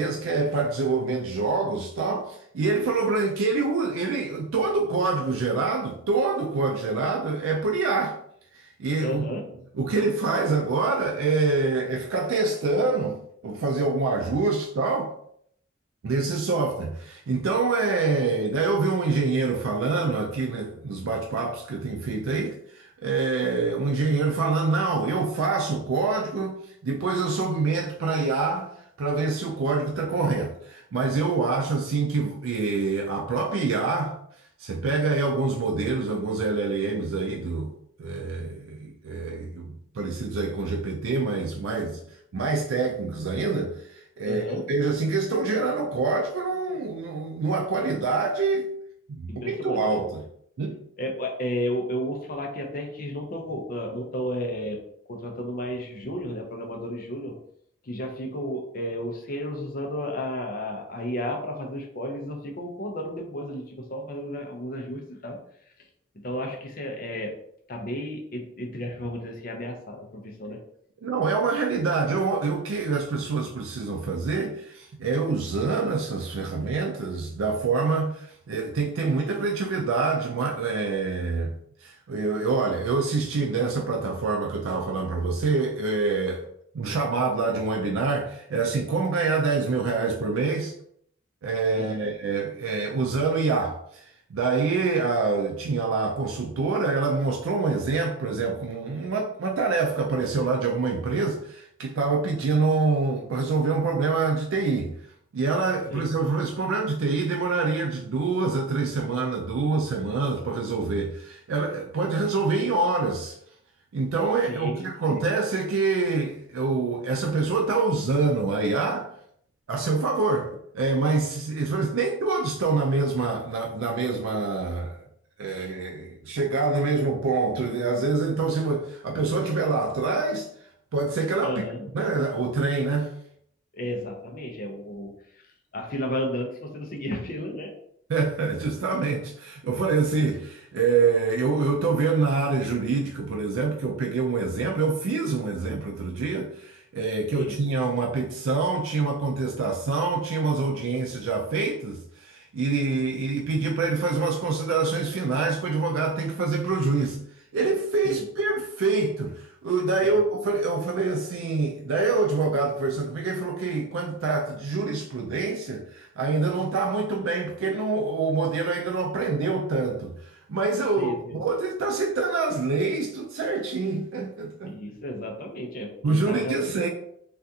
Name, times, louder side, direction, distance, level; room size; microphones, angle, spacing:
voice 1, 0.0-8.2 8.5-9.2 9.8-13.2 13.4-15.1 16.0-28.7 29.0-34.2 34.6-37.7 38.0-42.0 42.3-44.4 44.7-48.7 49.1-50.2 50.6-50.8 71.0-81.5 81.8-86.4 86.7-90.7 91.4-104.9 105.3-113.3 113.9-119.1 119.7-125.0 125.4-130.5 130.9-131.6 131.9-133.2 138.1-157.2 157.5-174.7 176.0-176.9, right 4 dB, 85° right, 0.4 m, -26 dB
voice 2, 9.0-9.4 44.3-44.6 49.3-50.0 51.0-54.8 55.1-57.4 57.8-65.4 66.2-67.3 67.7-70.6 91.8-92.1 105.9-106.1 114.5-115.2 131.4-131.9 133.7-135.4 135.7-137.7 147.4-147.6 158.0-158.2 160.0-160.2 171.0-171.4 174.7-176.6, equal, 45° left, 0.6 m, -33 dB
3.4 x 2.4 x 2.7 m
head